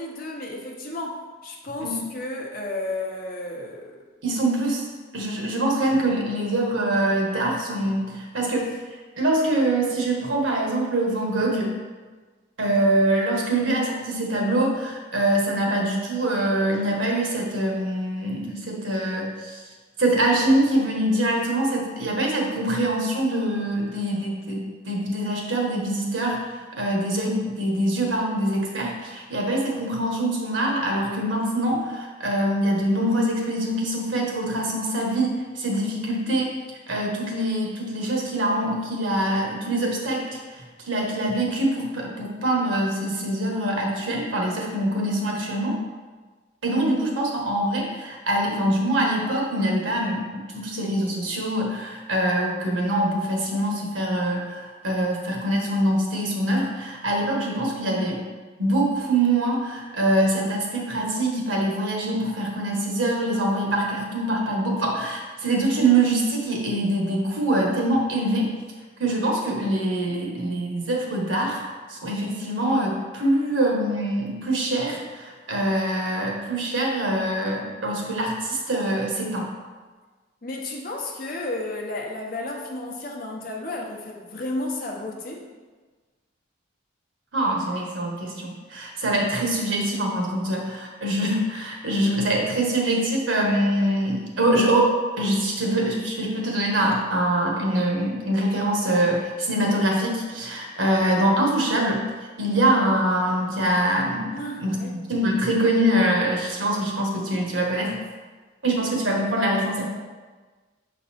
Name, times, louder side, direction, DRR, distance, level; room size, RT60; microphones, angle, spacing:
voice 1, 0.0-4.1 80.4-85.4 104.3-105.0, left 2 dB, 45° left, -1 dB, 0.9 m, -32 dB
voice 2, 4.2-4.9 5.1-8.7 9.2-11.7 12.6-19.6 20.0-36.5 36.9-45.8 46.6-58.2 58.6-68.5 69.0-71.6 71.9-79.5 87.3-94.9 95.2-102.0 102.4-104.3 104.6-107.9 108.6-109.8, right 1 dB, 75° right, -1 dB, 1.3 m, -24 dB
6.7 x 4.1 x 4.3 m, 1.4 s
head